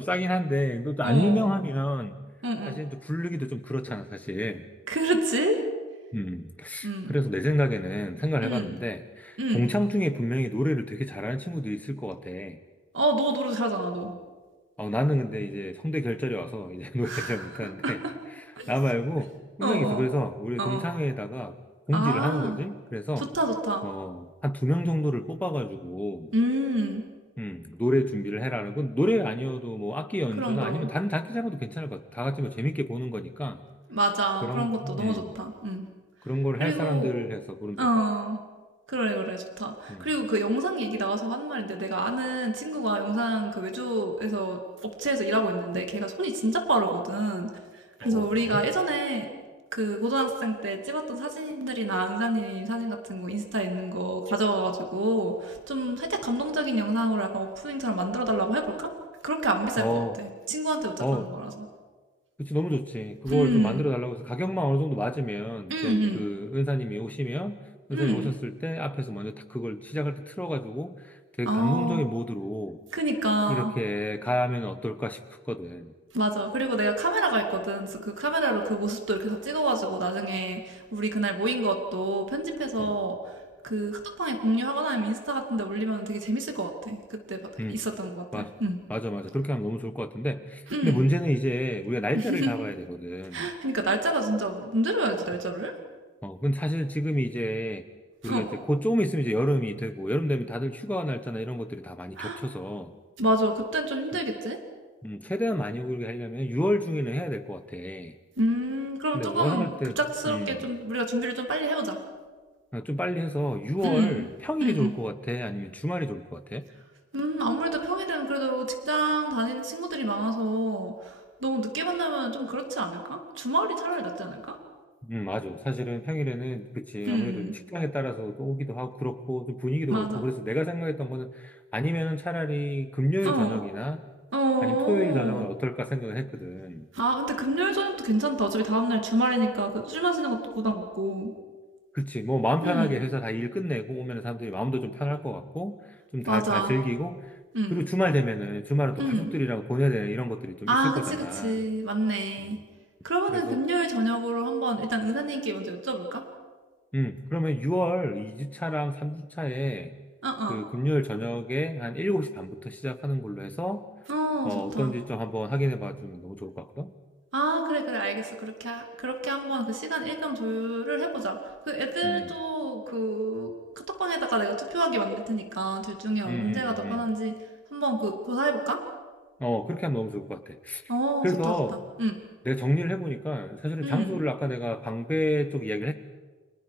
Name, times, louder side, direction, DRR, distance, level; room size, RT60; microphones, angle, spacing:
voice 1, 0.0-2.1 2.7-4.7 6.1-12.6 14.8-18.0 18.4-19.3 19.6-21.6 21.9-23.3 23.8-26.3 27.4-33.6 34.4-35.3 36.2-37.9 39.9-40.1 48.0-48.6 59.8-60.2 61.0-61.3 62.4-67.6 67.9-70.9 71.4-72.8 73.5-75.2 75.5-75.9 82.8-82.9 87.6-87.8 88.3-88.5 88.9-93.5 96.2-97.8 98.2-102.9 105.0-108.1 109.1-110.0 110.3-110.6 112.7-116.7 125.0-134.0 134.6-136.9 141.9-145.8 146.1-147.2 147.7-151.6 152.4-152.5 153.3-153.6 156.9-159.9 160.5-163.8 164.4-166.9 172.0-172.3 176.2-177.0 179.4-180.8 181.2-181.8 182.4-185.9, equal, 10° left, 8 dB, 1.0 m, -29 dB
voice 2, 1.0-1.5 2.4-2.8 4.9-5.6 6.8-7.1 8.4-8.7 9.4-9.7 12.9-14.1 17.0-18.1 18.6-18.7 19.6-20.0 20.6-20.9 21.9-22.6 23.2-23.9 26.3-27.0 30.4-30.9 33.9-35.9 36.6-37.1 37.8-38.4 38.9-44.6 45.0-47.5 48.0-49.3 49.7-58.9 59.2-61.5 63.3-63.8 65.7-66.2 67.9-68.3 71.4-72.0 72.9-73.7 76.1-83.2 83.6-87.4 87.7-88.8 90.7-91.0 92.1-92.5 93.3-95.7 98.2-98.5 102.2-102.4 103.2-104.6 108.4-112.0 113.8-114.3 114.6-114.9 117.1-120.9 121.4-124.6 127.1-127.5 129.9-130.2 133.2-133.6 134.3-135.5 136.9-141.3 142.6-143.0 146.3-146.7 147.5-147.8 149.0-149.3 150.7-152.6 153.0-156.2 160.2-160.6 164.1-164.9 167.3-171.4 171.7-177.3 177.7-178.8 180.9-181.6 182.0-182.2 183.8-184.2, right 1 dB, 90° right, 4 dB, 2.3 m, -28 dB
30.0 x 25.0 x 4.9 m, 1.4 s
head